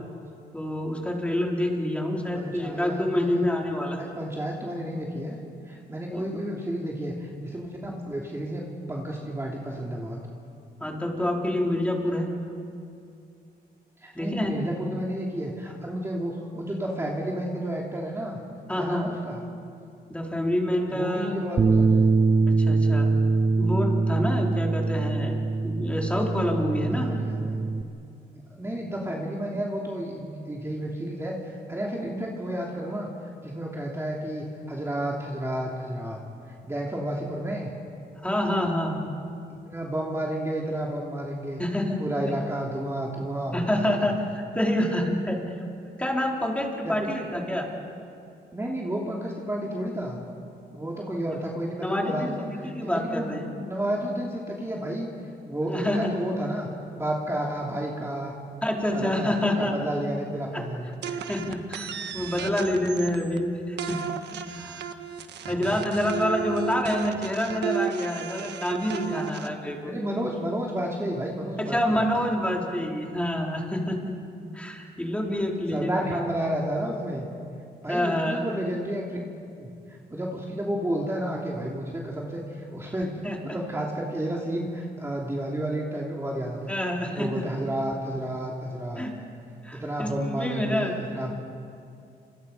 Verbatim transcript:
तो उसका ट्रेलर देख लिया हूँ, शायद अच्छा, एक आध दो महीने में आने वाला मैंने है। पंचायत ट्राई नहीं देखी है. मैंने कोई कोई वेब सीरीज देखी है. जैसे मुझे ना वेब सीरीज में पंकज त्रिपाठी पसंद है बहुत. हाँ, तब तो आपके लिए मिर्जापुर है। नहीं देखे नहीं, हैं? मिर्जापुर तो मैंने देखी है. और मुझे वो वो जो द फैमिली मैन का जो एक्टर है ना, हाँ क्या हाँ, नाम है उसका, द फैमिली मैन का। वो भी मुझे बहुत पसंद है. अच्छा अच्छा, वो था ना, क्या कहते हैं, साउथ वाला मूवी है ना? नाम नहीं याद है. नहीं नहीं, द फैमिली मैन यार वो तो ये- यही वेब सीरीज है. अरे यार फिर इनफैक्ट वो याद करो ना, जिसमें वो कहता है कि हजरात हजरात हजरात, गैंग्स ऑफ वासीपुर में, हाँ हाँ हाँ। इतना बम मारेंगे इतना बम मारेंगे, पूरा इलाका धुआं धुआं. सही बात है। उसका नाम पंकज या त्रिपाठी फिर, था क्या? नहीं नहीं, वो पंकज त्रिपाठी थोड़ी था. वो तो कोई और था, कोई नहीं, मैं तुम्हें बता नवाजुद्दीन देता हूँ. सिद्दीकी की बात लेकिन कर वो रहे हैं। नवाजुद्दीन सिद्दीकी है भाई. वो उसका तो वो था ना, बाप का भाई का, अच्छा अच्छा। अ, इसका बदला लेने तेरा फजल. वो बदला लेने में है अभी। हजरत हजरत वाला जो बता रहे हैं ना, चेहरा नजर आ गया है, तो नाम ही नहीं ध्यान आ रहा है मेरे को। नहीं मनोज मनोज वाजपेयी भाई, मनोज अच्छा, वाजपेयी. मनोज वाजपेयी, हाँ। इन लोग भी एक सलमान लेजेंडरी। खान बना रहा था ना उसमें. भाई उसकी ना वो लेजेंडरी एक्टिंग, वो जब उसकी जब वो बोलता है ना आके, भाई मुझे कसम से उसमें, मतलब खास करके ये ना सीन दिवाली वाली टाइम पे बहुत याद आता है. वो बोलता है हजरात हजरात हजरात, इतना इस बम मूवी में ना, मारेंगे इतना.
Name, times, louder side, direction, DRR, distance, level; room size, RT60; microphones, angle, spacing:
voice 1, 0.5-4.0 6.1-6.2 10.8-12.3 14.1-14.5 18.7-19.1 20.1-21.3 22.5-23.1 23.6-25.4 25.6-27.1 38.2-39.1 41.6-42.0 43.5-45.4 46.0-47.7 51.3-51.5 51.8-53.5 55.7-56.1 58.6-59.7 61.1-64.0 64.5-64.8 65.4-69.9 71.6-74.1 74.5-76.0 77.9-78.4 83.2-83.4 86.7-87.5 89.0-89.1 89.6-91.0, left 1 dB, 5° left, -1 dB, 4.0 m, -27 dB
voice 2, 2.3-3.4 4.0-5.4 5.6-10.2 14.0-18.4 18.7-19.4 20.9-22.1 26.8-27.5 28.3-33.1 33.4-36.2 36.6-37.7 39.5-41.6 42.0-44.1 46.8-47.4 48.5-50.2 50.7-55.1 55.5-58.3 58.9-60.9 65.4-65.8 69.9-72.0 75.7-77.2 77.8-79.2 79.5-86.7 87.1-89.0 89.7-91.3, right 1 dB, 15° right, -2 dB, 2.9 m, -31 dB
Bass guitar, 21.6-27.8, right 3 dB, 30° right, 0.9 m, -23 dB
sound 1, 61.0-63.4 63.8-69.5, right 8 dB, 80° right, 1.4 m, -34 dB
29.5 x 27.0 x 5.6 m, 2.5 s
cardioid pair, 115°, 17 cm